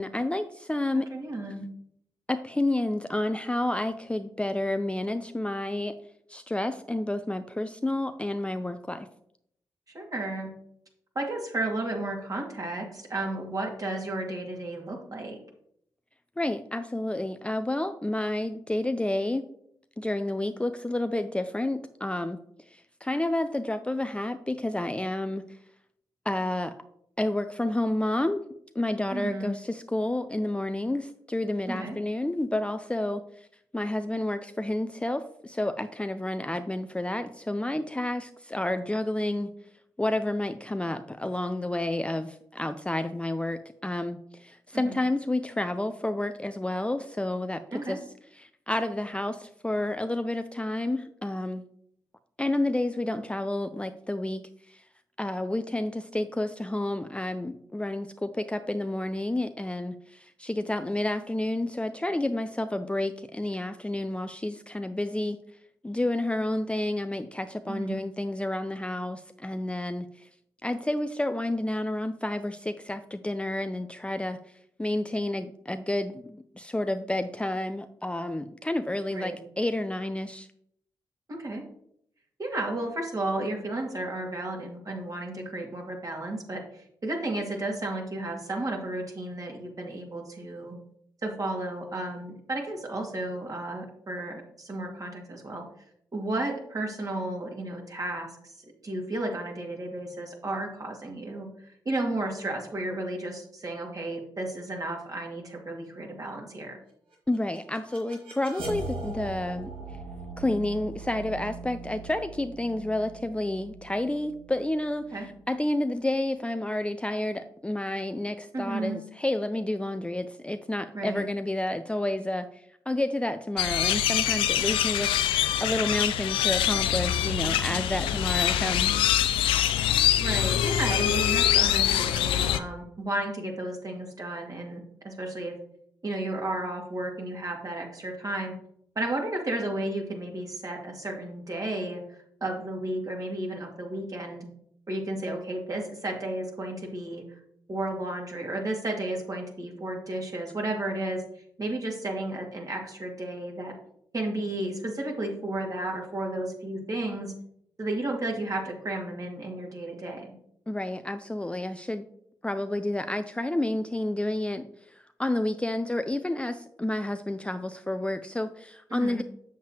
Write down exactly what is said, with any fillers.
I'd like some Afternoon. opinions on how I could better manage my stress in both my personal and my work life. Sure. Well, I guess for a little bit more context, um, what does your day-to-day look like? Right, absolutely. Uh, well, my day to day during the week looks a little bit different, um, kind of at the drop of a hat because I am uh, a work from home mom. My daughter Mm-hmm. goes to school in the mornings through the mid Okay. afternoon, but also my husband works for himself, so I kind of run admin for that. So my tasks are juggling whatever might come up along the way of outside of my work. Um, Mm-hmm. Sometimes we travel for work as well, so that puts Okay. us out of the house for a little bit of time. Um, and on the days we don't travel, like the week, uh, we tend to stay close to home. I'm running school pickup in the morning and she gets out in the mid afternoon. So I try to give myself a break in the afternoon while she's kind of busy doing her own thing. I might catch up on Mm-hmm. doing things around the house. And then I'd say we start winding down around five or six after dinner and then try to maintain a, a good sort of bedtime, um, kind of early, Right. like eight or nine ish. Okay. Yeah. Well, first of all, your feelings are, are valid in, in wanting to create more of a balance. But the good thing is, it does sound like you have somewhat of a routine that you've been able to to follow. Um, but I guess also uh, for some more context as well, what personal, you know, tasks do you feel like on a day-to-day basis are causing you, you know, more stress, where you're really just saying, okay, this is enough. I need to really create a balance here. Right, absolutely. Probably the, the cleaning side of aspect. I try to keep things relatively tidy, but you know, Okay. at the end of the day, if I'm already tired, my next thought Mm-hmm. is, "Hey, let me do laundry." It's it's not ever Right. going to be that. It's always a, "I'll get to that tomorrow," and sometimes it leaves me with a little mountain to accomplish. You know, as that tomorrow comes. Right. Yeah, I mean, that's understandable. Um, wanting to get those things done, and especially if, you know, you are off work and you have that extra time. But I'm wondering if there's a way you could maybe set a certain day of the week or maybe even of the weekend where you can say, okay, this set day is going to be for laundry or this set day is going to be for dishes, whatever it is. Maybe just setting a, an extra day that can be specifically for that or for those few things so that you don't feel like you have to cram them in in your day to day. Right, absolutely. I should probably do that. I try to maintain doing it on the weekends or even as my husband travels for work. So on the days Mhm.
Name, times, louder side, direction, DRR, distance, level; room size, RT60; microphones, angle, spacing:
voice 1, 0.0-1.1 2.3-6.0 6.3-9.1 16.4-19.4 20.0-22.4 22.7-25.4 26.3-26.7 27.2-28.4 28.7-33.2 33.7-39.5 40.0-48.0 48.3-51.6 52.4-54.4 54.7-54.8 55.2-65.4 65.8-70.3 70.6-74.4 74.8-80.5 107.3-109.7 110.4-115.1 115.5-129.0 160.7-162.0 162.4-169.2, left 1 dB, 15° left, 9 dB, 0.5 m, -30 dB
voice 2, 0.9-1.7 9.9-10.5 11.1-15.4 29.1-29.5 31.7-31.9 44.7-44.9 47.7-48.0 67.7-67.9 79.1-79.4 81.3-81.6 82.4-90.7 91.2-95.6 96.1-98.3 98.8-101.5 101.8-106.8 115.1-115.3 118.5-119.0 120.9-121.3 130.2-135.6 136.0-138.5 139.0-142.0 142.4-144.5 144.9-147.2 147.7-151.2 151.6-153.7 154.1-157.3 157.8-160.4 168.9-169.2, right 1 dB, 40° right, 0 dB, 2.4 m, -33 dB
Deep Cympact, 107.1-116.1, right 3 dB, 75° right, 2.0 m, -41 dB
sound 1, 123.6-132.6, left 11 dB, 85° left, 0.3 m, -24 dB
7.3 x 7.3 x 2.9 m, 0.69 s
supercardioid pair, 40°, 9 cm